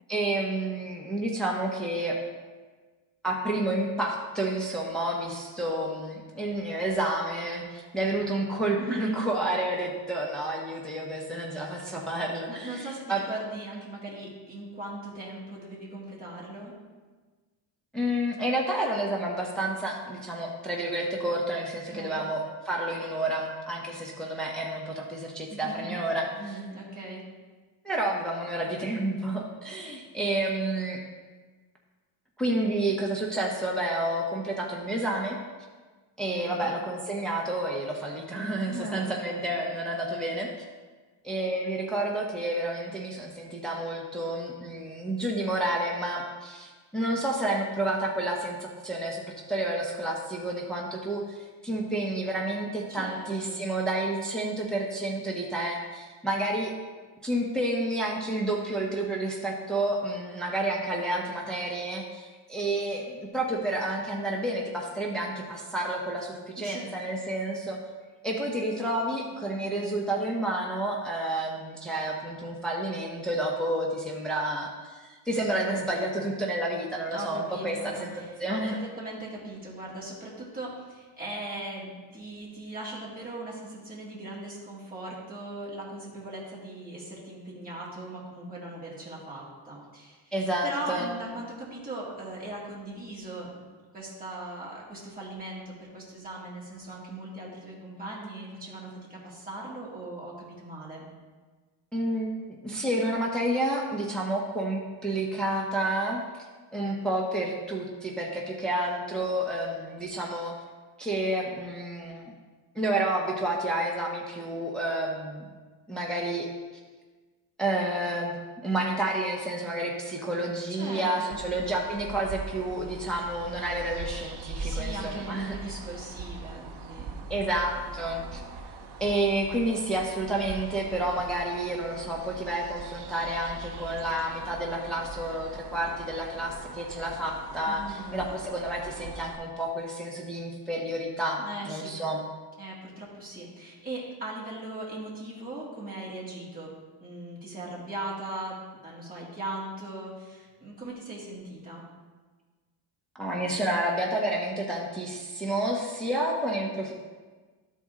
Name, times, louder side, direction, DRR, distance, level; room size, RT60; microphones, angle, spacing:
voice 1, 0.1-2.2 3.2-13.2 17.9-26.3 27.8-31.0 32.4-35.4 36.2-40.5 41.2-49.2 49.5-56.7 57.2-67.8 68.2-78.1 78.4-78.7 90.3-91.1 101.9-106.4 106.7-110.5 111.0-112.3 112.7-115.5 115.9-116.5 117.6-118.3 118.6-125.5 127.3-128.4 129.0-142.2 153.1-156.9, right 1 dB, ahead, -2 dB, 0.8 m, -30 dB
voice 2, 8.8-9.3 12.5-16.8 21.9-22.2 25.5-26.0 26.4-27.3 36.3-36.7 38.6-39.6 52.9-53.7 66.6-66.9 77.1-90.3 90.6-93.7 93.9-101.1 120.7-121.4 124.6-127.1 137.7-138.3 141.4-141.9 142.6-146.7 147.0-151.9, right 2 dB, 20° right, -6 dB, 2.2 m, -39 dB
sound 1, 121.3-139.3, right 3 dB, 60° right, 0.7 m, -41 dB
12.5 x 4.2 x 3.6 m, 1.4 s
cardioid pair, 140°, 46 cm